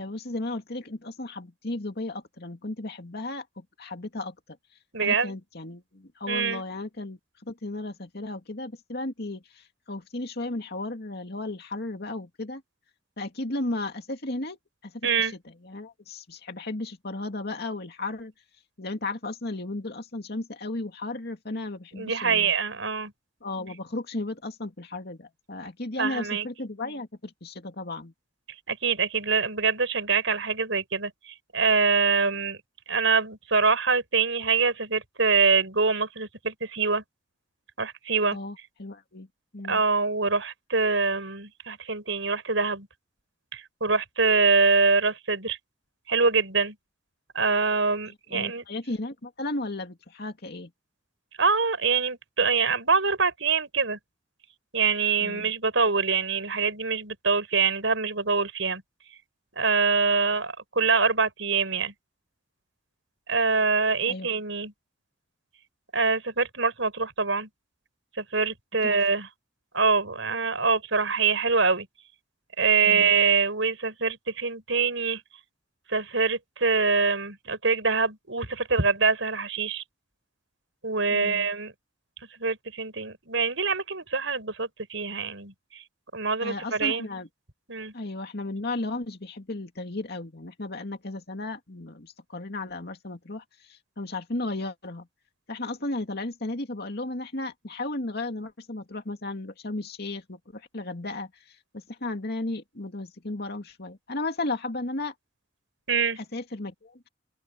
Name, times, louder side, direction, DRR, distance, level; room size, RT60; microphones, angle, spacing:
voice 1, 0.0-4.3 5.0-12.6 13.2-14.6 14.8-18.3 18.8-22.5 23.4-28.1 38.3-39.3 39.5-39.8 48.1-50.7 55.2-55.5 64.1-64.3 68.8-69.0 72.8-73.1 81.1-81.5 86.4-87.3 87.9-95.1 95.5-105.1 106.2-107.1, left 2 dB, 60° left, 2.4 m, -35 dB
voice 2, 4.9-5.4 6.3-6.6 15.0-15.3 22.0-23.1 26.0-26.5 28.7-32.6 32.9-37.0 37.8-38.4 39.7-42.9 43.5-45.6 46.1-46.8 47.3-48.6 51.4-54.0 54.7-58.8 59.6-61.9 63.3-64.7 65.9-67.5 68.2-69.3 69.7-71.9 72.6-75.2 75.9-79.8 80.8-81.7 82.3-85.8 86.1-87.1 87.7-87.9 105.9-106.2, right 4 dB, 85° right, 5.3 m, -24 dB
open air
head